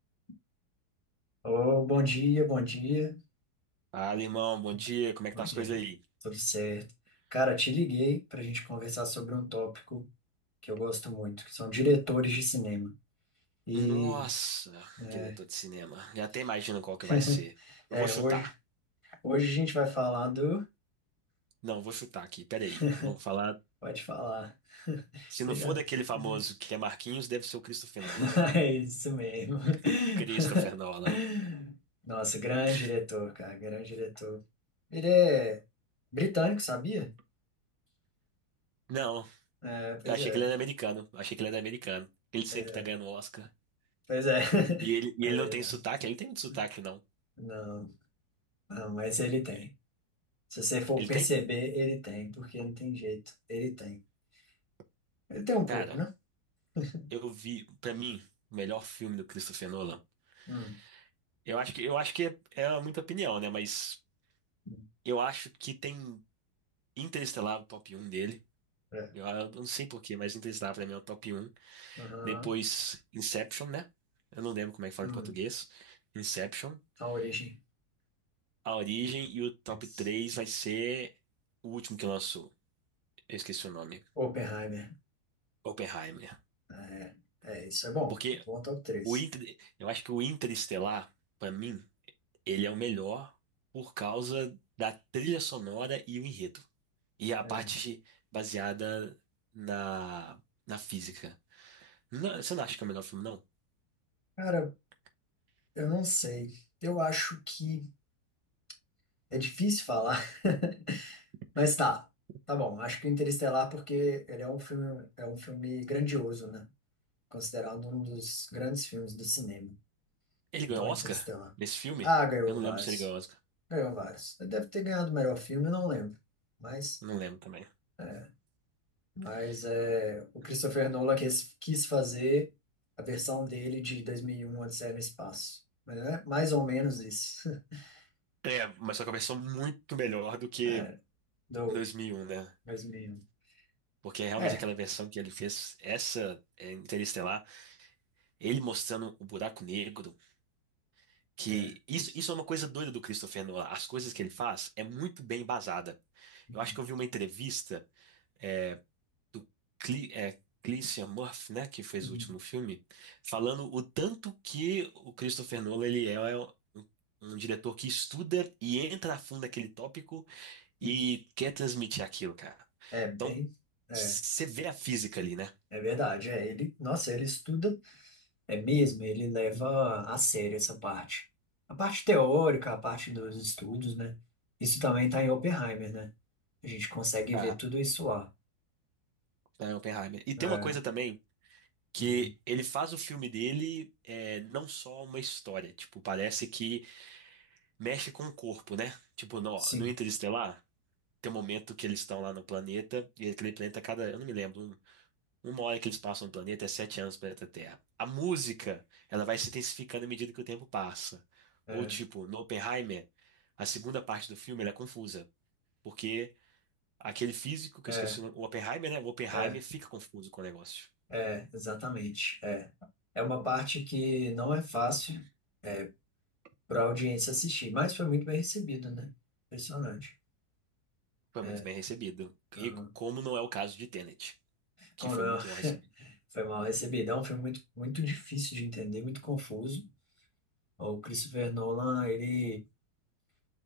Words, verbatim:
Ô, bom dia, bom dia, Ah, Limão, bom dia, como é que bom tá as coisas dia. aí? Tudo certo? Cara, te liguei para a gente conversar sobre um tópico que eu gosto muito, que são diretores de cinema. E Nossa, diretor de cinema. Já até imagino qual que vai ser. Eu vou é, hoje, chutar. hoje a gente vai falar do. Não, vou chutar aqui, peraí. Vamos falar. Pode falar. Se não Você for já. daquele famoso que é Marquinhos, deve ser o Christopher Nolan. É isso mesmo. Christopher Nolan. Nossa, grande diretor, cara, grande diretor. Ele é britânico, sabia? Não, É, eu pois achei que ele é. era americano. Achei que ele era americano. Ele Pois sempre tá é. ganhando Oscar. Pois é. E ele, e ele não tem É, sotaque? Ele não tem muito sotaque, não. não, não, mas ele tem. Se você for Ele tem? perceber, ele tem, porque não tem jeito. Ele tem. Ele tem um pouco, Cara, né? eu vi, pra mim, o melhor filme do Christopher Nolan. Hum, Eu acho que, eu acho que é, é muita opinião, né? Mas eu acho que tem Interestelar, o top um dele. é. Eu, eu não sei por quê, mas Interestelar pra mim é o top um. Aham. Depois Inception, né? Eu não lembro como é que fala em Hum, português. Inception. a origem. A Origem e o top Isso. três vai ser o último que lançou. Eu esqueci o nome. Oppenheimer. Oppenheimer. É, é, isso é bom. Porque Bom top o três. Inter, eu acho que o Interestelar, pra mim, ele é o melhor por causa da trilha sonora e o enredo. E a É. parte baseada na, na física. Não, você não acha que é o melhor filme, não? Cara, eu não sei. Eu acho que é difícil falar. Mas tá. Tá bom. Acho que o Interestelar, porque ele é um filme, é um filme grandioso, né? Considerado um dos grandes filmes do cinema. Ele ganhou Então, Oscar Interestelar. nesse filme? Ah, Eu ganhou não lembro se ele ganhou vários. Oscar. Ganhou vários. Ele deve ter ganhado o melhor filme, eu não lembro. Mas, Não lembro também. mas é, o Christopher Nolan quis, quis fazer a versão dele de dois mil e um, Odisseia no Espaço. Mas é mais ou menos isso. É, mas só que a versão muito melhor do que É, do dois mil e um, né? dois mil e um. Porque realmente É, aquela versão que ele fez, essa é, Interestelar, ele mostrando o buraco negro, é. que isso, isso é uma coisa doida do Christopher Nolan. As coisas que ele faz é muito bem embasada. Eu acho que eu vi uma entrevista é, do Cli, é, Cillian Murphy, né, que fez o último filme, falando o tanto que o Christopher Nolan ele é um, um diretor que estuda e entra a fundo naquele tópico e quer transmitir aquilo, cara. É Então, bem. É, você vê a física ali, né? é verdade. É, ele, nossa, ele estuda. É mesmo, ele leva a sério essa parte. A parte teórica, a parte dos estudos, né? Isso também está em Oppenheimer, né? A gente consegue ver Ah, tudo isso lá. é Oppenheimer. E tem uma É, coisa também uhum, que ele faz o filme dele é, não só uma história, tipo, parece que mexe com o corpo, né? Tipo, no, no sim, Interestelar, tem um momento que eles estão lá no planeta, e aquele planeta, cada, eu não me lembro, um- uma hora que eles passam no planeta é sete anos para planeta Terra. A música, ela vai se intensificando à medida que o tempo passa. Ou, é, tipo, no Oppenheimer, a segunda parte do filme ela é confusa, porque aquele físico, que eu esqueci o é, nome, o Oppenheimer, né? O Oppenheimer é, fica confuso com o negócio. é, exatamente. É. É uma parte que não é fácil para a audiência assistir, mas foi muito bem recebido, né? Impressionante. Foi muito É, bem recebido. E uhum. como não é o caso de Tenet, que Como foi não, muito mal recebido. foi mal recebido. É um filme muito, muito difícil de entender, muito confuso. O Christopher Nolan, ele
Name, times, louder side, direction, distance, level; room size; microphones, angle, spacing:
voice 1, 1.4-3.2 5.3-5.7 6.2-6.9 7.3-10.1 10.6-12.9 13.7-14.3 15.0-15.3 17.0-17.4 17.9-18.5 19.0-20.6 22.6-23.1 23.8-25.7 26.1-26.4 28.0-30.7 31.0-31.7 32.1-34.4 34.9-35.6 36.1-37.1 39.6-40.4 42.5-42.8 44.1-44.9 45.2-45.7 47.4-47.9 48.7-49.7 50.5-53.2 53.5-54.0 55.3-56.1 56.7-57.1 60.5-60.8 64.7-64.8 68.9-69.1 72.0-72.5 75.0-75.3 77.0-77.5 79.9-80.1 84.2-84.9 86.7-87.1 87.4-88.1 88.5-89.2 97.4-97.7 104.4-104.7 105.7-107.9 109.3-111.2 111.5-112.0 112.5-116.6 117.3-119.7 120.7-121.5 122.0-123.1 123.7-126.1 126.6-127.0 128.0-128.3 129.2-132.5 133.0-135.6 135.9-138.0 140.6-140.9 141.5-141.8 142.7-143.2 144.4-144.6 151.5-151.7 156.6-156.7 162.0-162.3 170.8-171.0 172.9-173.5 173.9-174.1 175.7-178.2 178.5-181.2 181.8-184.2 184.6-186.1 186.6-188.3 190.4-190.7 192.0-192.3 199.6-199.9 211.7-212.0 217.9-218.2 219.3-219.5 221.1-222.7 223.1-225.2 225.6-225.9 226.7-229.1 229.5-230.1 231.4-231.7 232.5-232.8 234.8-239.8 240.8-242.6, left 2 dB, 15° left, 1.5 m, -32 dB
voice 2, 3.9-6.0 13.7-17.5 17.9-18.5 21.6-23.5 25.3-28.3 29.9-31.1 32.7-32.9 38.9-39.4 40.1-42.1 42.3-43.5 44.8-47.0 51.0-51.3 55.7-56.0 57.1-60.0 60.4-61.1 61.5-64.0 65.1-66.2 67.0-68.4 69.1-73.9 74.3-76.8 77.1-77.3 78.7-81.1 81.6-82.5 83.3-84.0 85.6-86.4 88.1-88.4 89.0-91.1 91.4-91.8 92.5-93.3 93.7-96.6 97.2-99.1 99.5-100.4 100.7-103.4 120.5-121.3 121.6-122.1 122.5-123.3 127.0-127.7 129.3-129.6 138.4-140.9 141.7-142.5 144.0-147.9 148.4-150.1 151.4-158.8 159.3-159.4 159.8-160.3 160.6-166.8 167.2-173.3 173.9-175.5 187.3-187.5 189.6-191.2 191.5-191.7 191.9-197.5 197.8-200.6 201.2-205.0 205.4-213.0 213.6-215.3 215.9-216.3 217.0-220.9 231.3-234.4 235.0-235.8, right 7 dB, 80° right, 1.8 m, -36 dB
6.4 x 4.1 x 3.6 m
omnidirectional pair, 2.1 m